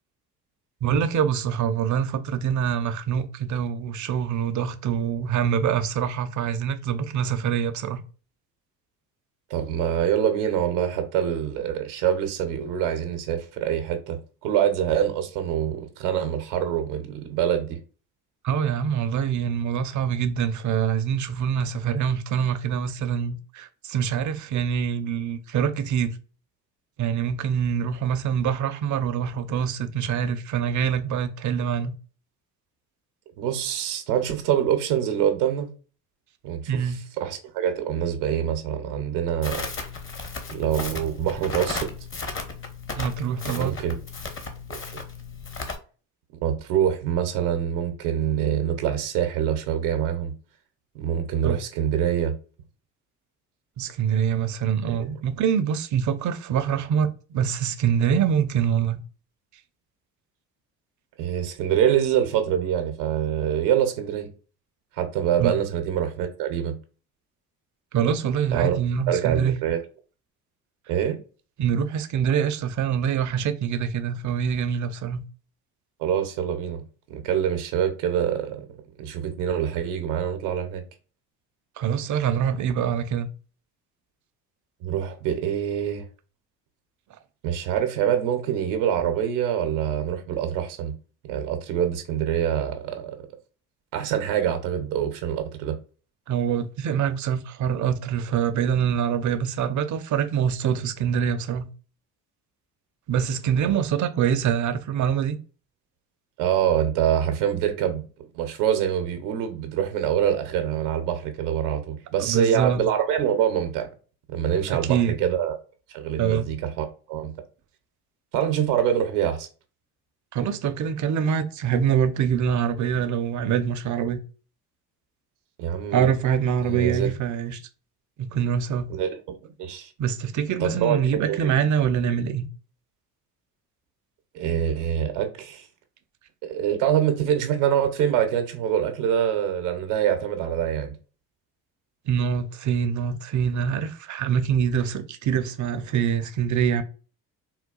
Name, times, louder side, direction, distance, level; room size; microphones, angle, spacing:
voice 1, 0.8-8.0 18.4-26.1 27.0-31.9 36.7-37.1 43.0-43.8 51.4-51.5 53.8-59.0 65.4-65.5 67.9-69.6 71.6-75.2 81.8-83.3 96.3-101.7 103.1-105.4 112.2-112.8 114.7-115.1 116.2-116.5 120.3-124.2 125.9-127.6 128.2-128.9 130.0-132.5 142.1-146.8, right 8 dB, 45° right, 0.6 m, -25 dB
voice 2, 9.5-17.8 33.4-35.7 36.4-36.6 37.2-39.7 40.5-41.9 43.5-44.0 44.9-45.0 46.4-50.3 50.9-52.3 54.9-55.1 61.2-64.3 65.0-66.7 68.5-68.8 69.1-69.8 70.9-71.2 76.0-76.8 77.1-78.6 79.0-80.8 84.8-86.0 87.4-90.9 91.2-93.2 93.9-95.7 103.6-103.8 106.4-108.0 108.3-113.9 114.3-115.6 115.9-117.3 118.3-119.5 125.6-126.1 126.6-127.1 128.9-129.9 130.6-131.4 134.3-135.7 136.4-140.9, right 9 dB, 75° right, 0.7 m, -25 dB
Crackle, 39.4-45.7, left 3 dB, 30° left, 0.9 m, -35 dB
3.8 x 2.3 x 2.2 m
hypercardioid pair, 65°, 42 cm